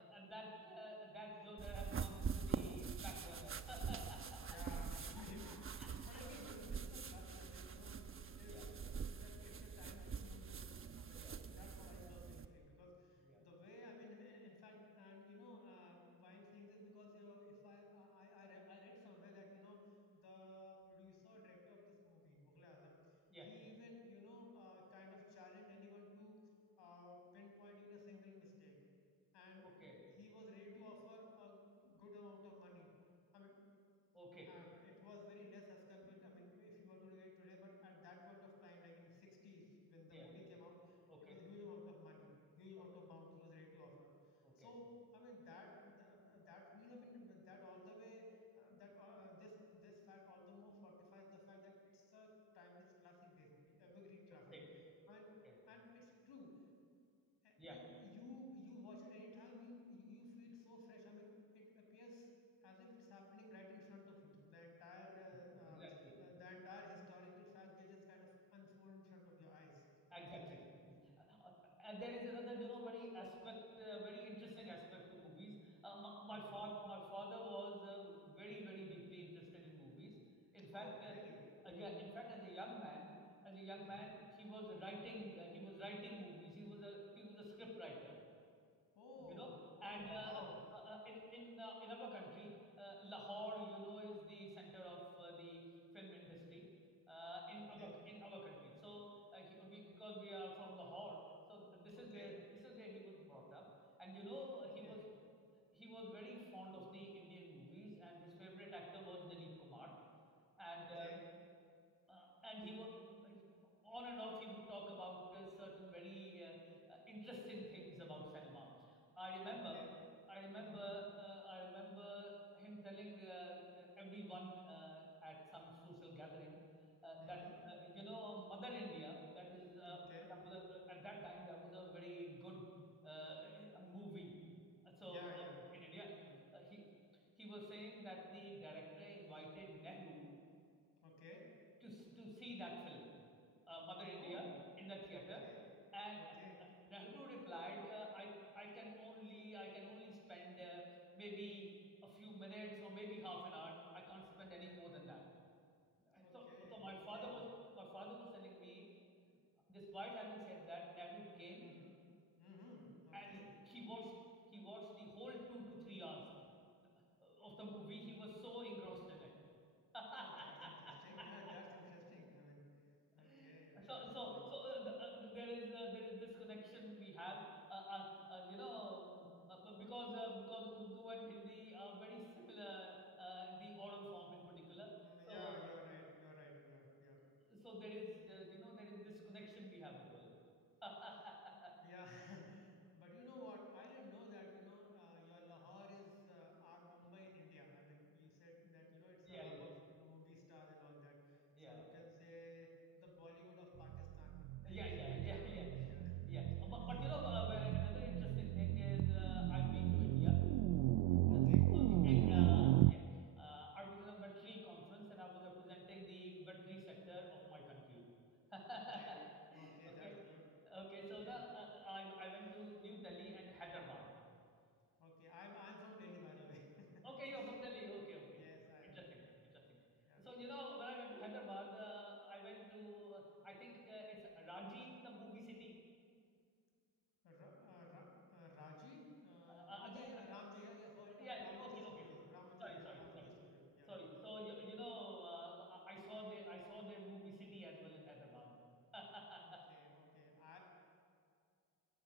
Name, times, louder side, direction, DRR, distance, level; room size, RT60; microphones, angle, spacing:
voice 1, 0.1-4.2 5.4-6.2 8.5-8.8 11.1-11.4 11.8-11.9 13.3-13.4 23.3-23.5 29.6-30.0 34.1-34.5 40.1-40.3 41.1-41.4 44.4-44.7 54.3-54.6 55.4-55.5 57.6-57.8 65.7-66.1 70.1-70.6 70.9-71.5 71.8-80.1 80.5-81.1 81.6-83.1 83.4-88.1 89.2-89.5 89.8-90.4 90.7-92.5 92.8-95.6 95.9-96.6 97.1-101.2 101.5-102.3 102.6-103.6 104.0-105.0 105.7-109.9 110.6-111.1 112.1-113.4 113.8-119.8 120.3-126.6 127.0-132.7 133.0-134.3 134.8-135.4 135.7-136.2 136.5-136.8 137.4-140.2 141.8-143.1 143.7-144.5 144.8-145.4 145.9-148.3 148.5-150.8 151.1-151.6 152.0-155.2 156.1-156.4 156.7-157.4 157.8-158.8 159.7-161.7 163.1-164.1 164.5-166.2 167.2-169.3 169.9-171.2 173.2-184.9 185.3-185.6 187.5-190.3 190.8-191.7 199.2-199.6 201.5-201.8 204.6-205.9 206.2-210.4 211.3-211.4 211.7-213.0 213.4-218.0 218.5-219.2 219.5-220.1 220.6-224.1 227.0-228.4 228.8-229.2 229.7-229.8 230.2-235.7 239.5-240.1 241.2-242.0 242.6-243.3 243.9-248.5 248.9-249.6, equal, ahead, -4 dB, 7.8 m, -51 dB
sound 1, 1.6-12.5, right 6 dB, 35° right, 1.0 m, -46 dB
voice 2, 4.5-8.7 9.1-10.6 10.9-23.0 23.4-26.4 26.8-28.8 29.3-29.7 30.2-32.9 33.3-33.5 34.5-44.1 44.6-48.3 48.5-54.6 55.1-55.3 55.7-56.5 57.4-62.3 62.6-65.9 66.2-69.8 70.1-70.6 76.3-76.6 80.7-81.4 83.8-84.1 88.9-89.5 89.8-90.6 97.5-98.0 101.9-102.4 104.8-105.1 110.8-111.2 119.5-119.9 120.6-120.9 127.2-127.6 129.9-130.3 135.0-135.6 136.1-136.4 141.0-141.5 144.2-144.6 145.2-145.6 146.1-146.6 156.2-157.3 161.6-161.9 162.4-163.5 170.2-172.7 173.1-174.4 185.0-187.2 191.5-199.7 200.0-204.4 204.6-204.9 205.3-206.2 211.3-212.5 212.9-213.0 218.7-219.2 219.5-220.5 221.2-221.3 225.0-227.0 227.3-227.4 228.3-229.3 230.0-230.3 237.2-244.0 249.4-250.6, left 2 dB, 85° left, 2 dB, 6.6 m, -58 dB
sound 2, 203.8-212.9, right 17 dB, 80° right, 0.5 m, -35 dB
27.0 x 22.0 x 6.9 m, 2.2 s
cardioid pair, 165°, 39 cm